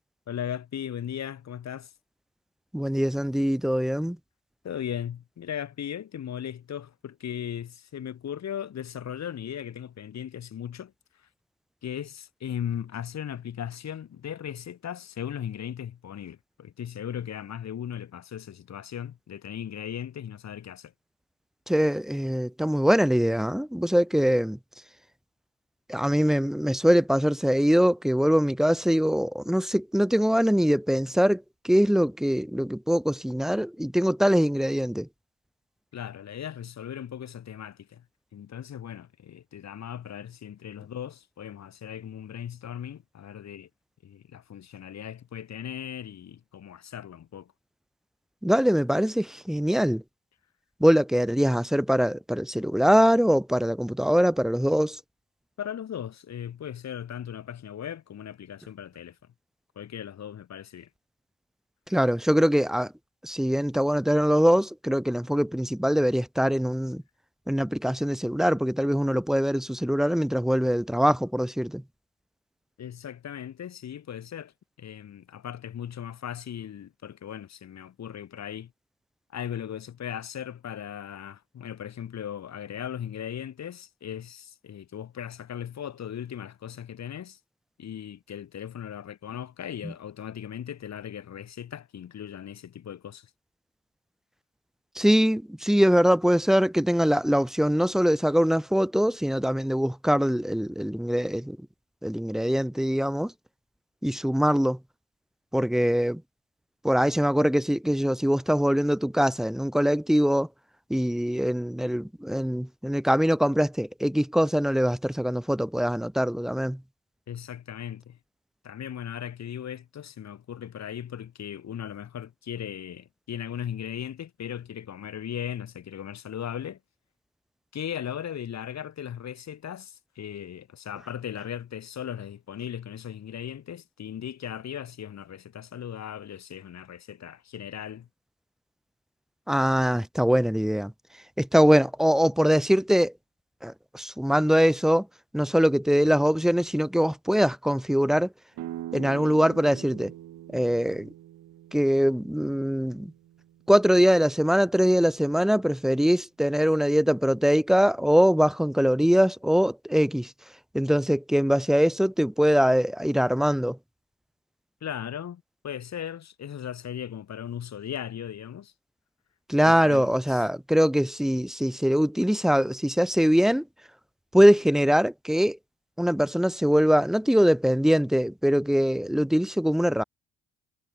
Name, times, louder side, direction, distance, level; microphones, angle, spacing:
voice 1, 0.3-1.9 4.6-10.9 11.8-20.9 35.9-38.0 38.3-43.7 44.0-47.5 55.6-59.2 59.8-60.9 72.8-74.5 74.8-78.7 79.3-87.4 87.8-93.3 117.3-118.2 118.6-126.8 127.7-138.1 164.8-168.7 169.6-170.4, left 9 dB, 50° left, 4.5 m, -37 dB
voice 2, 2.7-4.2 21.7-24.6 25.9-35.1 48.4-50.0 50.8-55.0 61.9-62.9 63.2-67.0 67.5-71.8 89.8-89.9 95.0-101.6 102.0-103.3 104.0-104.8 105.5-106.2 106.8-110.5 110.9-116.8 139.5-140.9 141.4-143.1 143.6-145.1 145.3-148.3 148.9-150.1 150.5-151.1 151.7-153.1 153.7-160.3 160.7-163.8 169.5-173.7 174.3-175.6 176.0-180.0, equal, ahead, 0.7 m, -23 dB
sound 1, 148.6-154.1, right 13 dB, 60° right, 2.9 m, -42 dB
hypercardioid pair, 50°, 34 cm